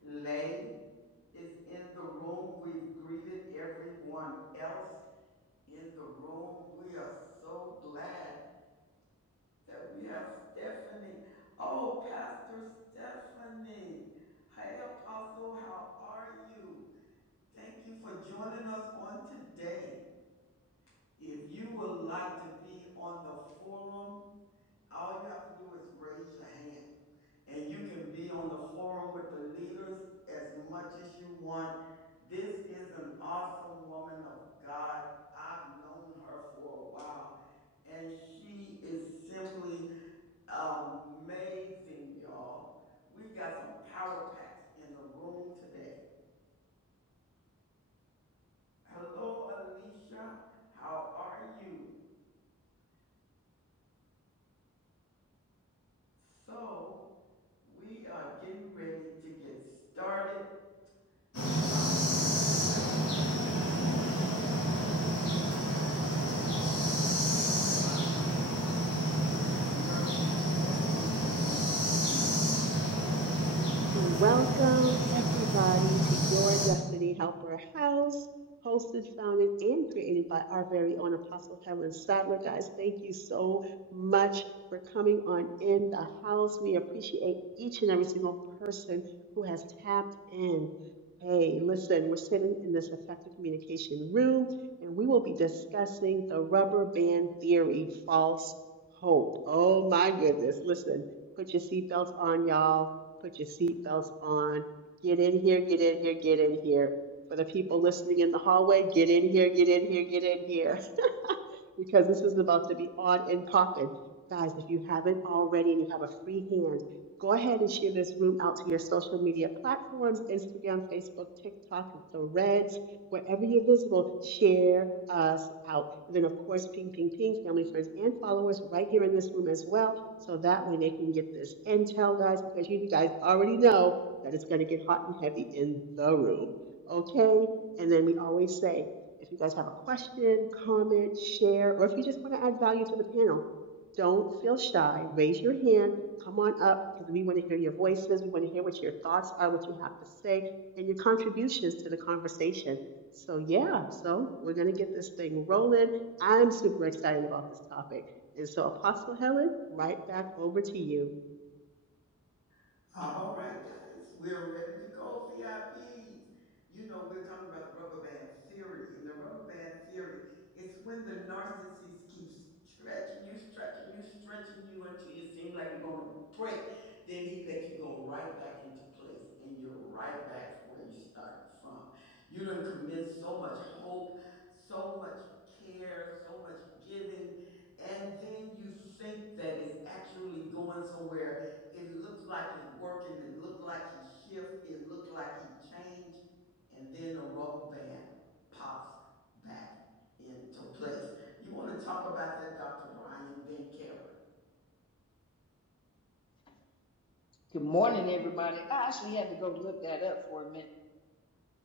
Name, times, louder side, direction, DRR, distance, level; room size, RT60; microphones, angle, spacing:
voice 1, 0.0-0.8 1.3-4.9 5.7-7.1 7.4-8.3 9.7-10.2 10.5-12.6 12.9-14.0 14.5-16.8 17.5-19.9 21.2-24.2 24.9-26.8 27.5-30.0 30.3-34.3 34.6-35.0 35.3-37.3 37.8-40.1 40.5-42.6 43.1-44.5 44.8-45.9 48.8-50.3 50.7-51.9 56.4-57.0 57.6-59.5 59.9-60.4 61.7-62.0 62.6-63.0 63.7-64.9 67.5-68.3 69.3-72.4 162.5-162.6 162.9-166.2 166.7-170.2 170.5-181.4 181.6-185.1 185.5-196.1 196.7-198.0 198.5-198.7 199.3-199.7 200.2-204.1, left 1 dB, 65° left, -9 dB, 2.0 m, -43 dB
sound 1, 61.3-76.7, equal, 85° left, 2.4 m, -30 dB
voice 2, 73.9-78.2 78.6-81.4 81.6-83.6 83.9-84.4 84.7-89.0 89.4-90.0 90.3-90.7 91.2-92.9 93.4-94.5 94.8-98.5 99.0-101.0 101.4-102.9 103.3-104.6 105.0-106.9 107.3-111.4 111.8-113.9 114.3-116.8 117.2-121.3 121.7-121.8 122.1-122.7 123.1-125.4 125.6-129.9 130.3-133.9 134.2-136.5 136.9-137.5 137.8-138.9 139.4-143.4 144.0-145.9 146.2-149.9 150.2-150.4 150.8-152.8 153.3-155.9 156.2-157.4 157.7-158.0 158.4-161.1, right 5 dB, 40° right, 13 dB, 0.3 m, -28 dB
voice 3, 207.5-210.7, left 2 dB, 20° left, 8 dB, 0.5 m, -33 dB
5.6 x 5.0 x 6.6 m, 1.3 s
head